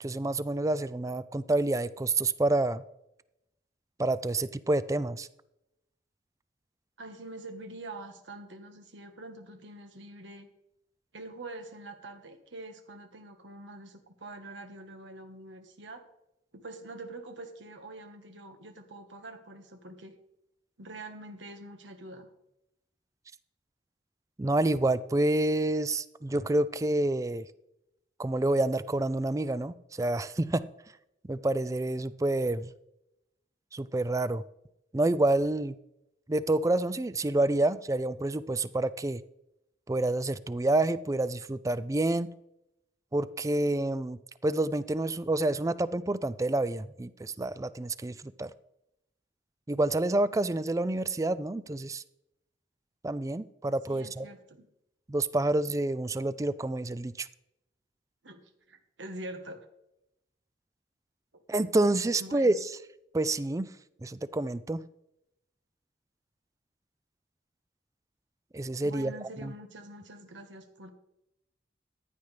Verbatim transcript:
Yo sé más o menos hacer una contabilidad de costos para, para todo este tipo de temas. Ay, sí me serviría bastante. No sé si de pronto tú tienes libre el jueves en la tarde, que es cuando tengo como más desocupado el horario luego de la universidad. Y pues no te preocupes que obviamente yo, yo te puedo pagar por eso porque realmente es mucha ayuda. No, al igual, pues yo creo que como le voy a andar cobrando a una amiga, ¿no? O sea, me parece súper, súper raro. No, igual, de todo corazón, sí, sí lo haría. Se haría un presupuesto para que pudieras hacer tu viaje, pudieras disfrutar bien, porque pues los veinte no es, o sea, es una etapa importante de la vida y pues la, la tienes que disfrutar. Igual sales a vacaciones de la universidad, ¿no? Entonces, también para Sí, es aprovechar cierto. dos pájaros de un solo tiro, como dice el dicho. Es cierto. Entonces, Bueno, pues, pues sí, eso te comento. Ese sería, bueno, en serio, muchas, muchas gracias por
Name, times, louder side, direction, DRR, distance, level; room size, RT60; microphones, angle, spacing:
voice 1, 0.0-2.8 4.0-5.3 24.4-27.5 28.2-30.6 31.2-32.7 33.7-34.4 34.9-35.8 36.3-39.2 39.9-42.3 43.1-44.2 44.4-48.5 49.7-52.0 53.0-54.3 55.1-57.3 61.5-62.7 63.1-63.7 64.0-64.8 68.5-69.1 69.4-69.5, right 2 dB, 15° right, 16 dB, 0.4 m, -28 dB
voice 2, 7.0-10.5 11.1-16.0 16.5-20.1 20.8-22.3 53.9-54.7 58.2-58.4 58.7-59.7 61.3-61.4 62.2-62.5 68.8-70.9, right 2 dB, 90° right, 6 dB, 1.5 m, -45 dB
15.0 x 10.5 x 3.3 m, 0.84 s
head